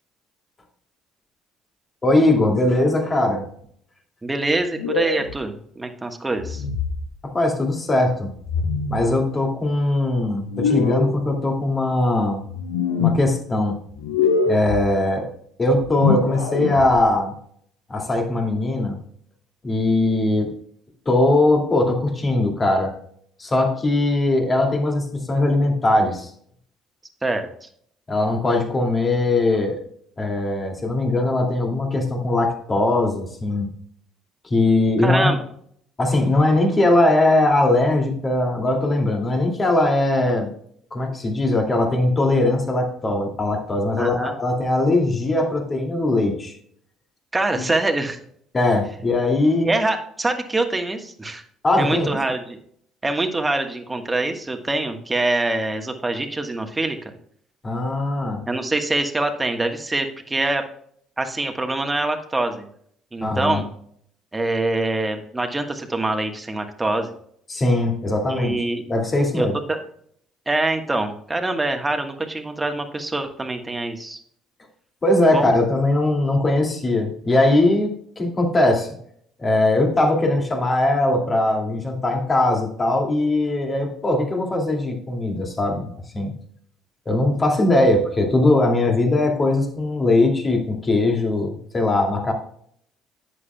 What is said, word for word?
Oi, Igor, beleza, cara? Beleza, e por aí, Arthur? Como é que estão as coisas? Rapaz, tudo certo. Mas eu tô com. Tô te ligando porque eu tô com uma, uma questão. É, Eu tô, eu comecei a, a sair com uma menina e tô, pô, tô curtindo, cara. Só que ela tem umas restrições alimentares. Certo. Ela não pode comer, é, se eu não me engano, ela tem alguma questão com lactose, assim, que e não é. Caramba, Assim, não é nem que ela é alérgica, agora eu tô lembrando, não é nem que ela é, como é que se diz? É que ela tem intolerância à lactose, à lactose, mas ela, aham. ela tem alergia à proteína do leite. Cara, sério? É, e É aí. ra... Sabe que eu tenho isso? Ah, É tu muito tem isso? raro de... É muito raro de encontrar isso, eu tenho, que é esofagite eosinofílica. Eu Ah, não sei se é isso que ela tem, deve ser, porque é assim, o problema não é a lactose. aham. Então, é, não adianta você tomar leite sem lactose. Sim, exatamente. E Deve ser isso eu tô. mesmo. te- É, então, caramba, é raro, eu nunca tinha encontrado uma pessoa que também tenha isso. Pois é, cara, eu Bom, também não, não conhecia. E aí, o que que acontece? É, eu tava querendo chamar ela pra vir jantar em casa e tal, e aí, pô, o que que eu vou fazer de comida, sabe? Assim. Eu não faço ideia, porque tudo, a minha vida é coisas com leite, com queijo, sei lá, macarrão.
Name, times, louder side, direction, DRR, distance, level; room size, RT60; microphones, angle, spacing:
voice 1, 2.0-3.4 7.2-8.3 8.9-12.4 13.0-13.8 14.4-15.3 15.6-17.3 17.9-19.0 19.6-20.5 21.1-22.9 23.4-26.3 28.1-29.8 30.2-33.7 34.4-35.3 36.0-40.5 40.9-46.5 47.5-47.7 48.5-49.7 51.6-52.2 57.6-58.4 63.2-63.6 67.5-68.5 68.9-69.6 75.0-77.9 78.2-78.9 79.4-86.3 87.1-92.3, left 2 dB, 30° left, 2 dB, 2.5 m, -20 dB
voice 2, 4.2-6.6 27.2-27.7 35.0-35.4 43.9-44.3 47.3-48.2 49.6-51.4 51.8-52.6 53.0-57.1 58.5-60.6 61.2-62.7 63.1-63.7 64.3-67.1 68.3-68.9 69.3-69.8 70.4-74.2 75.3-75.5, right 2 dB, 20° right, 5 dB, 1.4 m, -24 dB
sound 1, 4.7-5.3 6.4-7.0 8.4-9.1 10.4-11.1 12.4-13.2 13.9-14.8 15.8-17.0, left 5 dB, 80° left, 0.9 m, -23 dB
11.0 x 8.3 x 2.3 m, 0.64 s
hypercardioid pair, 55°, 0 cm